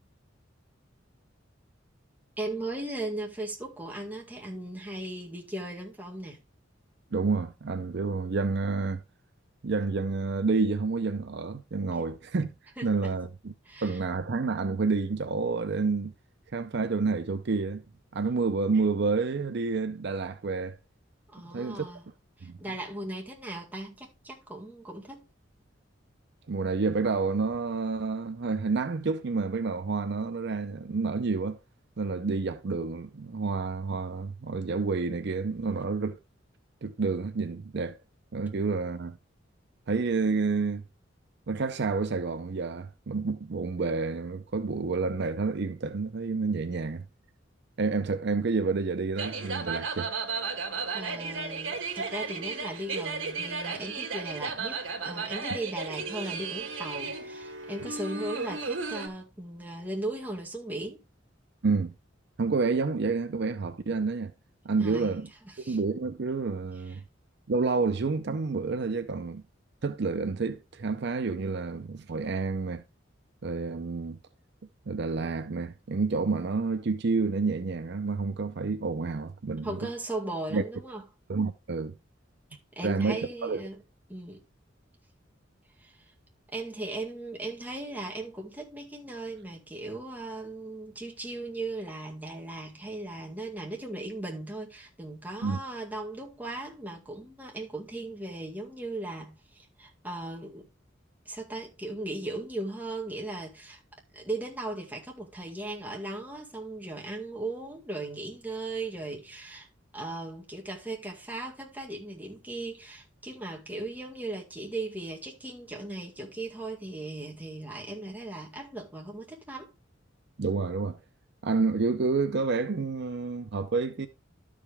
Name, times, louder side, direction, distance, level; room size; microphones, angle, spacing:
voice 1, 2.4-6.4 12.8-13.1 13.7-14.0 21.3-22.0 22.4-25.3 50.9-61.0 64.8-65.1 65.4-65.8 66.8-67.0 79.6-81.0 82.8-83.8 84.1-84.4 85.8-86.0 86.5-100.7 101.3-103.8 104.1-109.7 109.9-119.7, right 2 dB, 10° right, 2.1 m, -37 dB
voice 2, 7.1-9.0 9.6-12.6 12.8-13.5 13.8-16.1 16.5-17.8 18.1-20.8 21.5-21.8 22.4-22.6 26.5-31.6 32.0-36.2 36.8-38.0 38.3-39.2 39.9-40.8 41.5-47.0 47.8-50.1 61.6-61.9 62.4-64.3 64.6-65.3 65.7-67.0 67.5-69.4 69.8-72.8 73.4-74.2 74.9-79.8 80.5-80.6 81.3-82.0 82.8-83.6 95.4-95.6 120.4-121.0 121.4-124.1, right 4 dB, 60° right, 0.6 m, -29 dB
sound 1, 49.2-59.1, right 4 dB, 90° right, 1.7 m, -34 dB
12.5 x 5.1 x 3.5 m
head